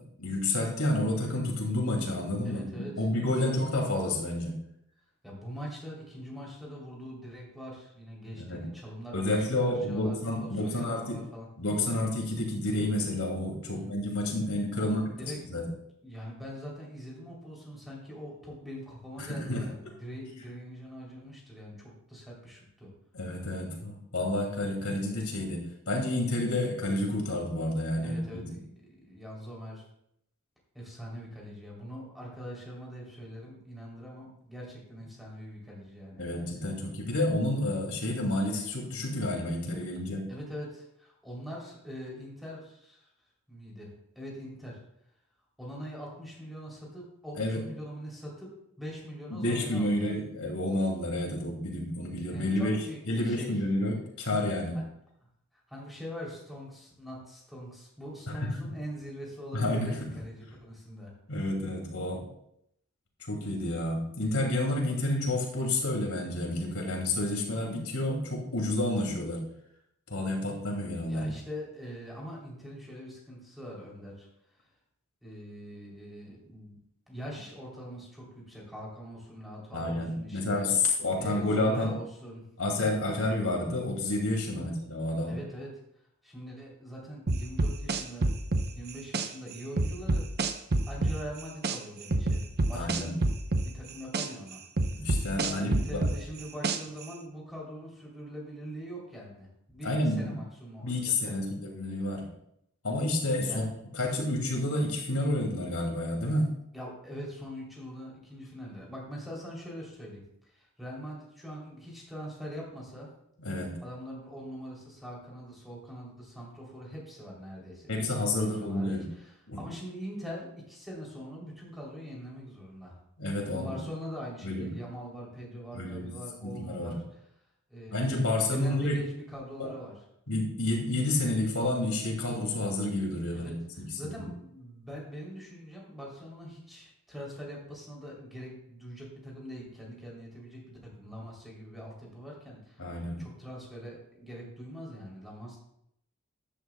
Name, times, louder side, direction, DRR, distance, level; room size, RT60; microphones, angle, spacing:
voice 1, 0.2-2.7 3.0-4.5 8.3-8.6 9.1-11.2 11.6-15.0 15.4-15.6 19.2-19.7 23.1-28.4 36.2-40.3 47.4-47.6 49.3-52.8 53.1-54.8 59.5-59.9 61.3-62.2 63.3-69.4 70.1-71.3 79.7-81.9 82.6-85.3 92.7-93.1 94.9-96.0 99.8-100.3 100.8-102.2 102.8-103.6 103.9-106.5 113.4-113.7 117.9-119.0 119.5-119.6 123.2-123.7 124.4-124.7 125.7-126.1 126.4-127.0 127.9-129.0 129.6-129.7 130.3-134.3 142.8-143.2, left 1 dB, 85° left, 0 dB, 2.5 m, -30 dB
voice 2, 2.4-3.5 5.2-11.5 13.7-14.0 14.8-15.4 16.0-22.9 28.0-29.8 30.7-36.2 40.3-43.1 43.5-44.8 45.6-48.5 48.8-50.1 52.3-53.6 54.7-54.8 55.7-61.1 71.1-74.3 75.2-76.8 77.1-80.6 81.2-82.4 84.5-84.8 85.3-85.7 86.2-88.3 88.7-90.3 90.9-93.1 93.6-94.6 95.0-101.4 103.4-103.7 106.7-113.1 113.8-123.0 123.5-127.0 127.7-129.9 133.3-142.9 143.2-145.6, equal, ahead, -4 dB, 3.2 m, -43 dB
sound 1, 87.3-89.3 89.8-91.8 92.1-94.3 94.8-97.0, right 2 dB, 50° right, 0.8 m, -27 dB
13.5 x 10.0 x 2.3 m, 0.74 s
head